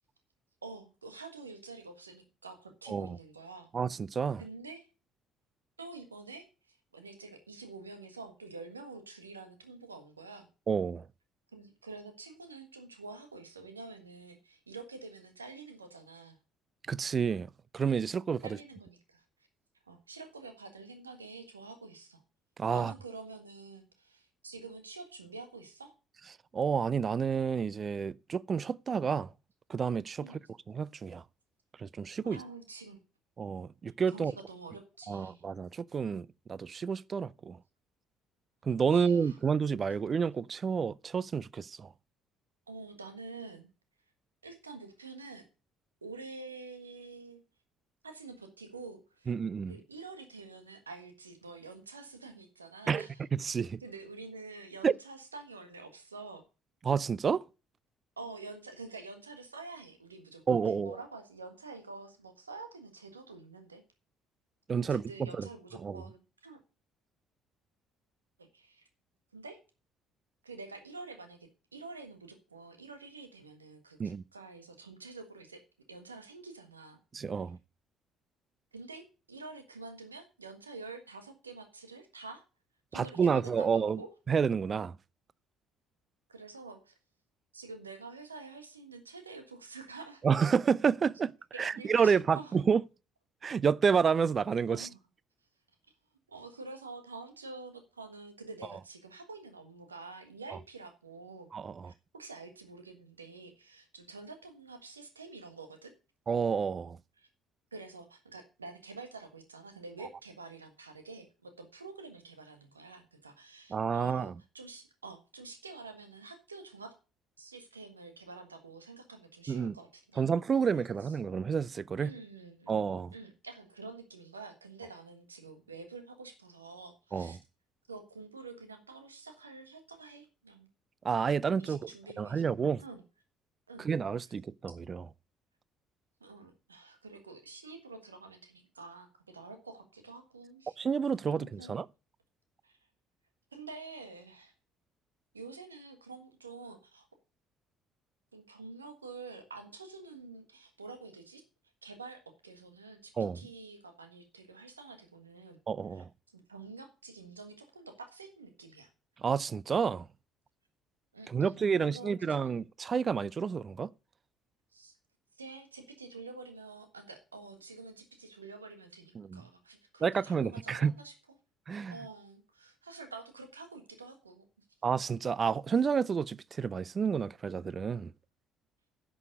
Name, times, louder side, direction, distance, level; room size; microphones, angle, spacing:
voice 1, 0.6-3.7 4.4-4.9 5.8-10.5 11.5-16.4 18.4-19.2 19.9-22.2 22.7-25.9 30.2-30.4 32.2-33.0 34.1-35.4 38.9-39.4 42.7-43.7 44.4-45.4 46.0-47.4 48.0-49.3 49.7-53.2 53.8-56.4 58.2-63.8 64.9-66.6 68.4-68.9 69.3-69.6 70.4-71.4 71.7-75.6 75.9-77.0 78.7-82.4 82.9-84.1 86.3-86.9 87.5-90.2 91.5-92.5 94.7-95.0 96.3-101.5 101.8-105.9 107.2-107.3 107.7-116.9 117.4-120.2 121.0-121.1 122.0-122.8 123.1-127.4 127.9-130.7 131.6-132.4 132.8-133.0 133.7-133.9 136.2-140.7 141.3-141.8 142.6-142.8 143.5-144.5 145.3-147.1 148.3-151.4 151.8-155.6 155.9-156.0 156.3-158.9 161.1-162.5 164.7-164.9 165.3-171.1 171.9-174.6, right 3 dB, 85° right, 1.5 m, -47 dB
voice 2, 3.7-4.4 10.7-11.0 16.9-18.5 22.6-22.9 26.5-29.3 29.7-30.4 30.7-31.2 31.8-32.4 33.4-34.3 35.1-37.6 38.6-41.9 49.3-49.8 52.9-53.8 54.8-54.9 56.8-57.4 60.5-61.0 64.7-65.5 65.8-66.0 74.0-74.2 77.1-77.6 82.9-84.0 84.3-85.0 90.2-91.3 91.6-92.8 93.4-94.9 101.5-101.9 106.3-107.0 113.7-114.3 119.5-119.8 120.2-122.1 122.7-123.1 127.1-127.4 131.0-131.8 132.2-132.8 133.8-135.0 140.8-141.9 153.2-153.4 155.7-156.1 159.2-160.1 161.3-163.9 169.2-169.4 170.0-170.9 171.7-172.0 174.8-178.1, right 6 dB, 40° right, 0.4 m, -30 dB
11.0 x 6.2 x 6.5 m
figure-of-eight pair, 50°, 0 cm